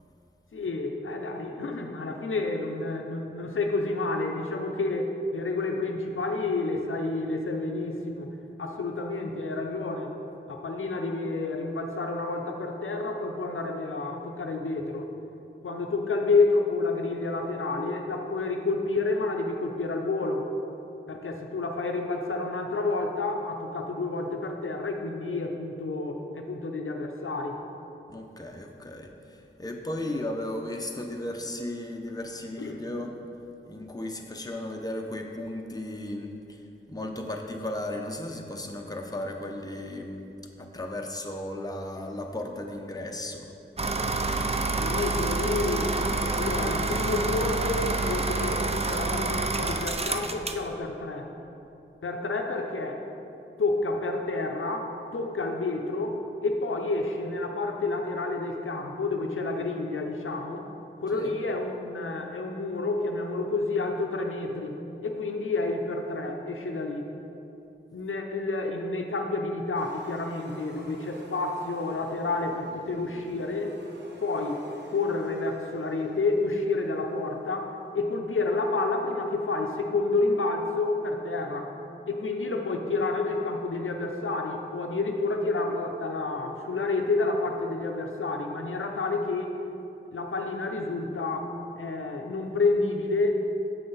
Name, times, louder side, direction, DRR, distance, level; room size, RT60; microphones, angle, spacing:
voice 1, 0.5-8.3 8.6-10.1 10.5-15.1 15.6-20.5 21.1-27.5 32.6-32.8 44.8-51.3 52.0-53.0 53.6-56.1 56.4-60.7 61.0-64.8 65.0-67.1 67.9-73.8 74.2-74.6 74.9-81.7 82.1-89.5 90.1-93.4, left 3 dB, 75° left, 3 dB, 0.6 m, -29 dB
voice 2, 28.1-33.1 33.7-40.3 40.6-43.5 61.1-61.3, left 1 dB, 20° left, 2 dB, 0.6 m, -35 dB
sound 1, 43.8-50.7, right 3 dB, 30° right, 0.4 m, -28 dB
sound 2, 69.7-77.9, right 1 dB, 55° right, 1.0 m, -51 dB
6.9 x 5.6 x 4.0 m, 2.9 s
wide cardioid pair, 60°, 21 cm